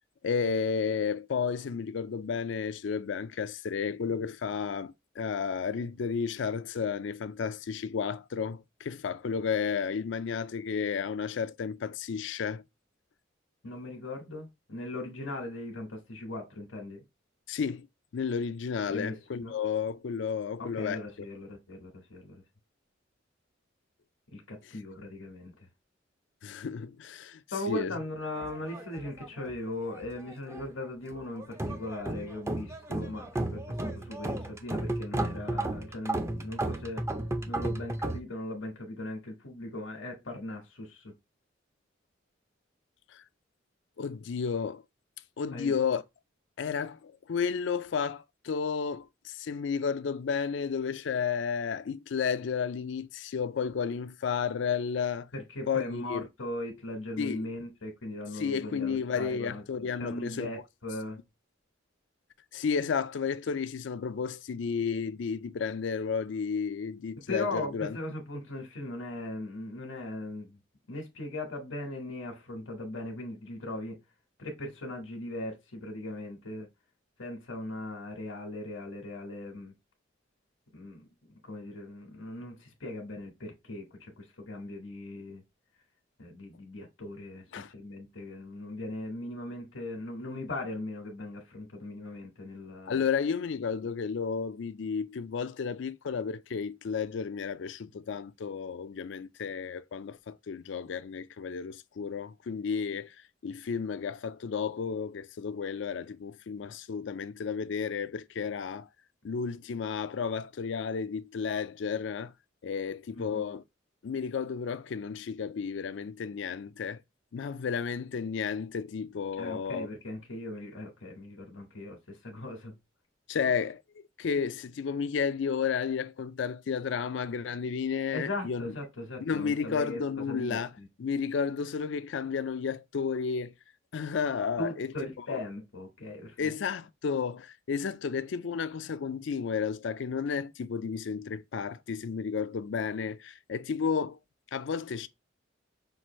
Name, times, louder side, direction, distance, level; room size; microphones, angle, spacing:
voice 1, 0.2-12.6 17.5-17.9 18.1-21.0 26.4-27.4 27.7-27.9 43.1-43.2 44.0-44.8 45.4-46.0 46.6-55.3 55.7-56.3 57.2-57.5 58.3-60.5 62.5-68.0 87.5-87.7 92.9-103.2 103.4-108.9 109.2-112.3 112.6-113.6 114.0-117.0 117.3-119.9 123.3-128.6 129.2-130.7 131.0-133.5 133.9-135.4 136.4-144.2 144.5-145.1, left 6 dB, 65° left, 0.4 m, -32 dB
voice 2, 13.6-17.0 18.9-19.5 20.6-22.4 24.3-25.7 27.5-37.0 37.4-41.1 45.5-45.7 55.3-61.2 67.3-70.6 70.9-74.0 74.4-76.7 77.2-79.7 80.7-85.4 86.2-93.0 113.1-113.4 119.4-122.7 128.1-130.0 130.3-130.9 134.6-136.5, left 1 dB, 85° left, 1.2 m, -39 dB
sound 1, 28.4-29.7 29.9-30.7 31.1-38.2, right 1 dB, 15° right, 0.5 m, -34 dB
5.9 x 2.5 x 3.0 m
head